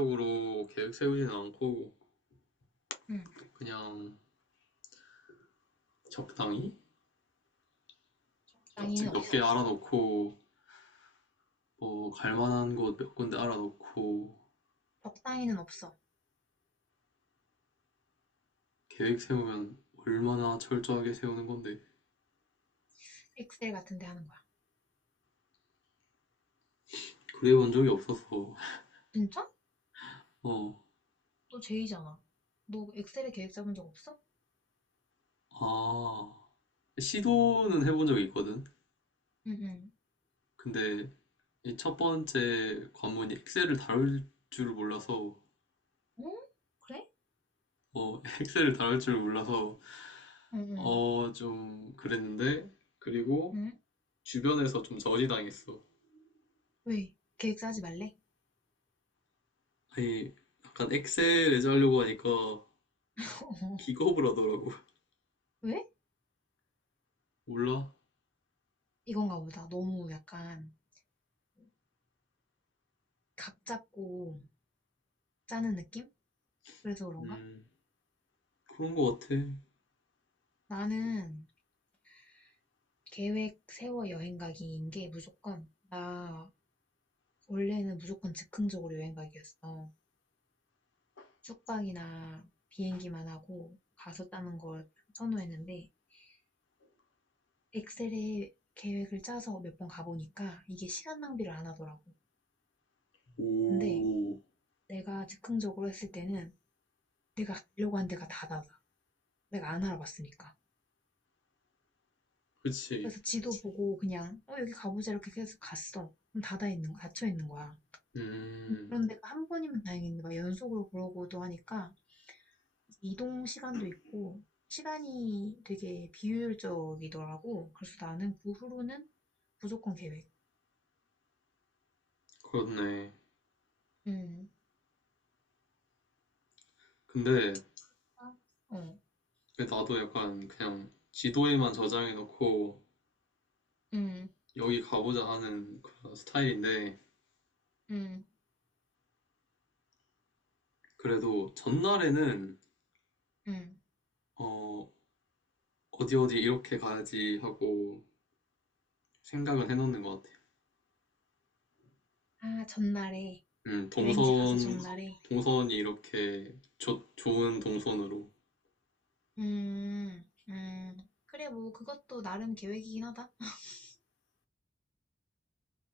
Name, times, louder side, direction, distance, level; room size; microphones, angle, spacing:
voice 1, 0.0-1.9 3.6-4.1 6.1-6.7 8.8-10.4 10.7-10.8 11.8-14.3 18.9-19.7 20.0-21.8 26.9-28.8 29.9-30.8 35.5-36.4 37.0-38.7 40.6-41.1 41.6-44.3 44.5-45.4 47.9-50.4 50.8-52.7 53.0-53.5 54.3-55.8 59.9-60.3 60.8-62.6 63.9-64.8 67.5-67.9 76.7-76.8 77.2-77.6 78.7-79.6 91.2-91.3 103.4-104.4 112.6-113.1 118.1-118.9 123.7-123.8 132.4-133.1 137.1-137.6 139.6-142.8 144.6-147.0 151.0-152.5 154.4-154.9 155.9-158.0 159.3-160.2 163.7-164.9 165.3-168.3, left 2 dB, 85° left, 0.7 m, -31 dB
voice 2, 8.8-9.3 15.0-15.9 23.0-24.4 29.1-29.5 31.5-32.2 32.7-34.1 39.4-39.9 46.2-46.5 46.8-47.0 50.5-51.0 53.5-53.8 56.9-57.1 57.4-58.1 63.2-63.9 65.6-65.8 69.1-70.7 71.6-71.7 73.4-74.5 75.5-76.1 76.8-77.4 80.7-81.5 82.1-82.3 83.1-86.5 87.5-89.9 91.4-94.8 95.1-95.9 96.1-96.3 97.7-98.5 98.8-102.0 103.7-104.0 104.9-106.5 107.4-108.7 109.5-110.5 113.0-117.8 118.7-122.0 122.3-122.4 123.0-124.4 124.7-129.0 129.6-130.2 134.1-134.5 138.2-138.4 138.7-139.0 143.9-144.3 147.9-148.2 153.5-153.8 162.4-163.4 164.0-165.2 169.4-171.1 171.3-173.9, left 2 dB, 5° left, 0.7 m, -39 dB
2.3 x 2.3 x 2.6 m
head